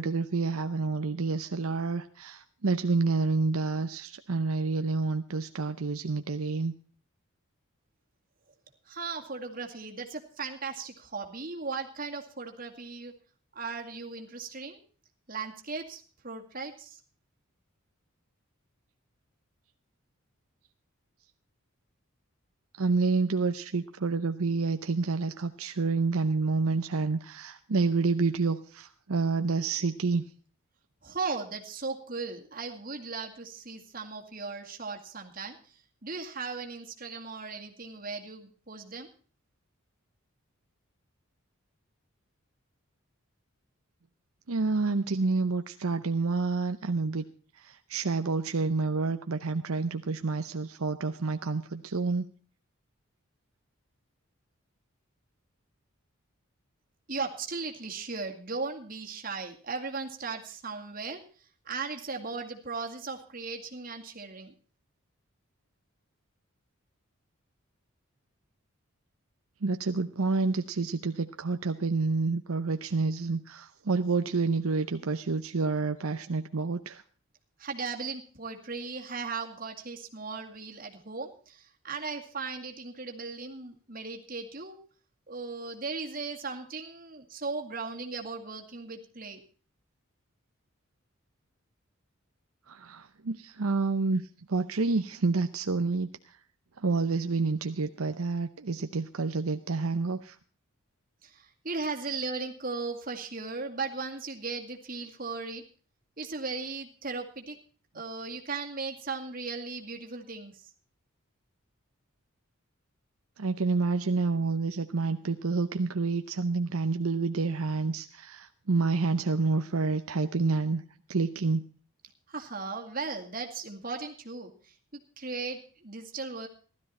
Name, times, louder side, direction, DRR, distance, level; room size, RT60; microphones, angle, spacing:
voice 1, 0.0-6.7 22.8-30.2 44.5-47.2 47.6-52.2 69.6-77.0 92.7-96.4 96.8-100.4 113.4-120.8 121.1-121.6, right 3 dB, 80° right, 8 dB, 0.8 m, -28 dB
voice 2, 8.8-13.1 13.5-14.8 15.3-17.0 31.0-39.1 57.1-64.5 77.6-84.8 85.3-89.4 101.2-105.6 106.2-107.6 107.9-110.7 122.3-126.5, right 4 dB, 40° right, 2 dB, 2.2 m, -37 dB
16.0 x 13.0 x 4.3 m, 0.41 s
head